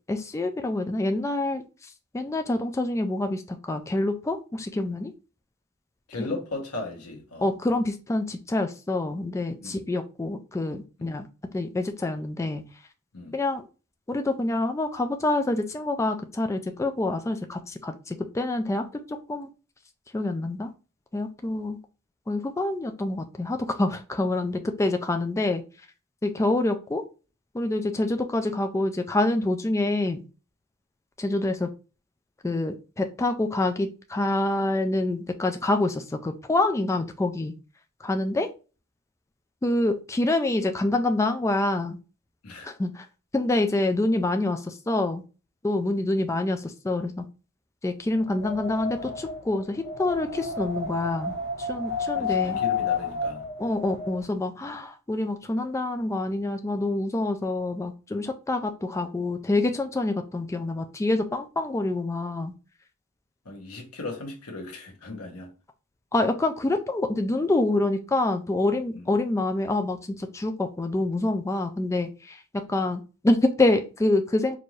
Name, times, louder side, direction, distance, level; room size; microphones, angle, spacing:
voice 1, 0.1-1.6 2.1-5.1 6.2-6.3 7.4-11.3 11.5-12.6 13.3-13.6 14.1-19.5 20.1-20.7 21.1-21.8 22.3-25.6 26.2-27.0 27.5-30.2 31.2-31.7 32.4-37.5 38.0-38.5 39.6-42.0 42.6-43.1 43.3-45.2 45.6-47.2 47.8-52.6 53.6-62.5 66.1-72.4 72.7-74.6, left 2 dB, 15° left, 0.3 m, -26 dB
voice 2, 6.1-7.5 9.6-9.8 11.0-11.1 13.1-13.4 42.4-42.7 52.1-53.4 63.4-65.5 68.9-69.1, left 2 dB, 90° left, 1.2 m, -37 dB
Wind, 48.2-54.2, left 5 dB, 50° left, 1.3 m, -31 dB
4.4 x 2.6 x 3.1 m
head